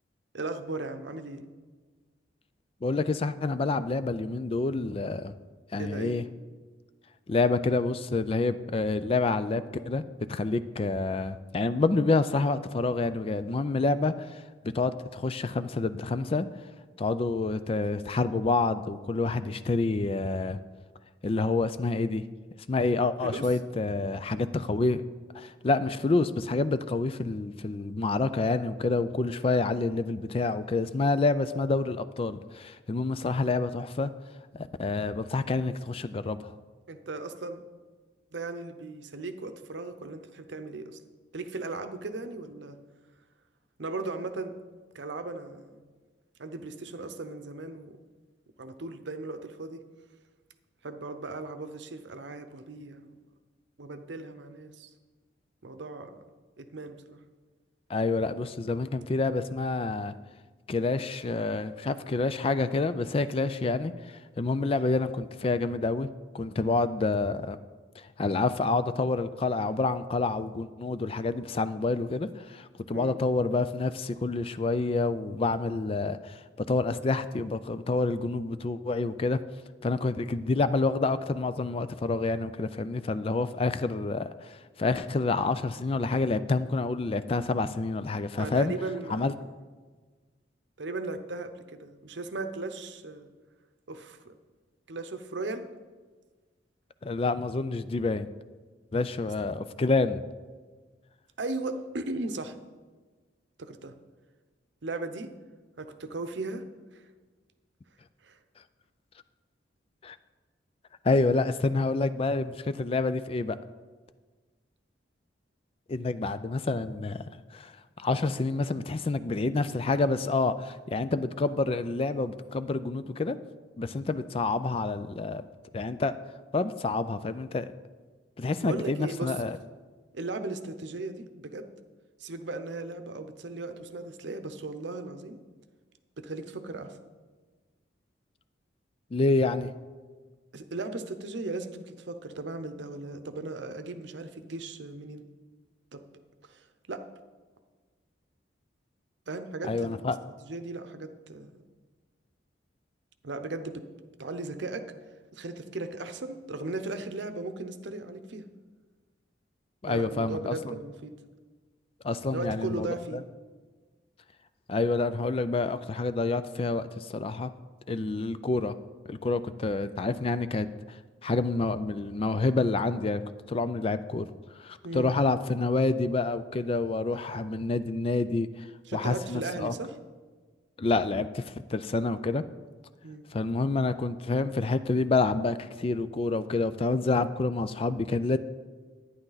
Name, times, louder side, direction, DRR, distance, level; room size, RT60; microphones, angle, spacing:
voice 1, 0.3-1.4 5.8-6.2 23.2-23.5 36.9-37.6 38.3-41.0 41.3-42.8 43.8-44.6 44.9-45.8 46.4-47.9 48.6-49.8 50.8-53.1 53.8-54.9 55.6-56.2 56.6-57.2 72.9-73.2 88.4-89.4 90.8-93.3 93.9-94.3 94.9-95.7 101.4-102.6 103.6-103.9 104.8-105.3 105.8-106.6 106.9-107.0 108.2-108.4 128.6-129.3 130.1-131.7 132.2-135.4 136.2-137.0 140.5-145.2 145.9-146.0 146.9-147.0 149.3-150.0 150.5-151.5 153.2-153.9 154.2-154.9 155.3-158.4 159.9-161.2 162.3-163.2 174.8-175.1 178.9-179.9 183.0-183.3, right 2 dB, 70° right, 9 dB, 0.8 m, -37 dB
voice 2, 2.8-5.3 5.7-6.2 7.3-10.0 10.3-16.5 17.0-20.6 21.2-22.3 22.7-25.0 25.3-34.1 34.5-36.5 57.9-60.1 60.7-66.1 66.3-67.6 68.0-79.4 79.8-88.7 89.1-89.3 97.0-98.3 98.9-100.2 110.0-110.2 111.0-113.6 115.9-117.3 117.5-123.4 123.8-125.4 125.7-126.1 126.5-127.7 128.4-129.6 139.1-139.7 149.7-150.2 159.8-160.8 162.0-163.2 164.7-167.5 167.9-168.7 169.1-173.2 173.5-174.3 174.5-179.7 180.8-182.4 183.3-188.4, left 3 dB, 30° left, 13 dB, 0.3 m, -28 dB
11.5 x 9.8 x 4.0 m, 1.4 s
head